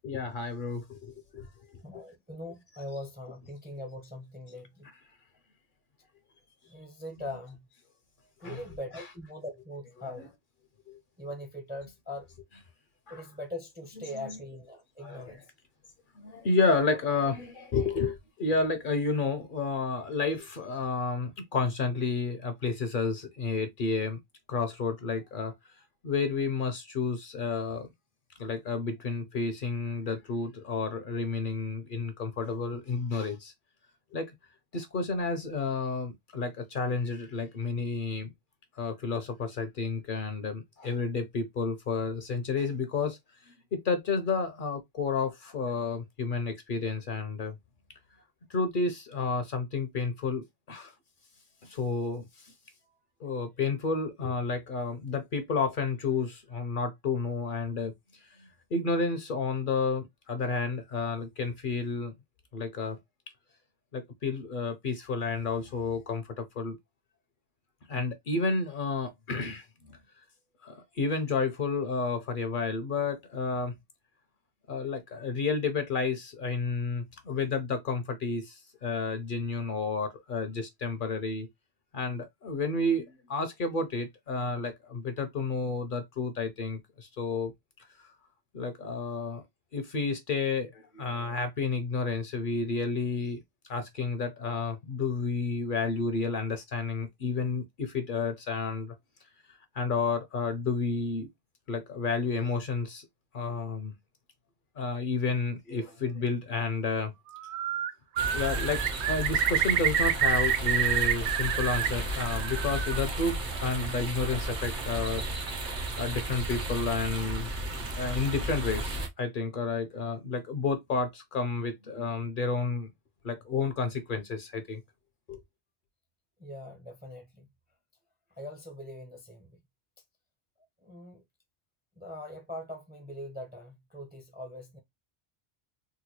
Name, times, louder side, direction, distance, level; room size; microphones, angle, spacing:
voice 1, 0.0-1.5 8.4-8.6 10.9-11.0 13.1-13.2 14.2-14.4 15.0-15.4 16.2-24.2 24.5-25.5 26.0-27.9 28.4-33.5 34.1-34.3 34.7-38.3 38.8-43.2 43.7-47.6 48.5-50.9 51.6-52.2 53.2-57.9 58.7-62.1 62.5-63.0 63.9-66.8 67.9-70.0 70.6-73.7 74.7-81.5 81.9-87.5 88.5-89.4 89.7-93.4 93.7-98.9 99.8-101.3 101.7-103.1 103.3-103.9 104.8-107.1 108.3-115.2 116.0-117.5 118.0-122.9 123.2-124.8 125.3-125.4, left 4 dB, 55° left, 0.7 m, -31 dB
voice 2, 1.8-4.9 6.7-7.7 8.4-10.3 11.2-12.3 13.1-15.5 16.7-17.0 52.8-53.0 126.4-127.5 128.4-129.6 130.8-131.2 132.0-134.8, left 1 dB, 10° right, 0.5 m, -42 dB
Bird, 107.3-107.9 108.2-111.9 112.2-113.0, right 9 dB, 80° right, 0.9 m, -28 dB
sound 1, 108.2-119.1, right 1 dB, 50° right, 0.9 m, -34 dB
3.8 x 2.2 x 2.9 m
omnidirectional pair, 1.1 m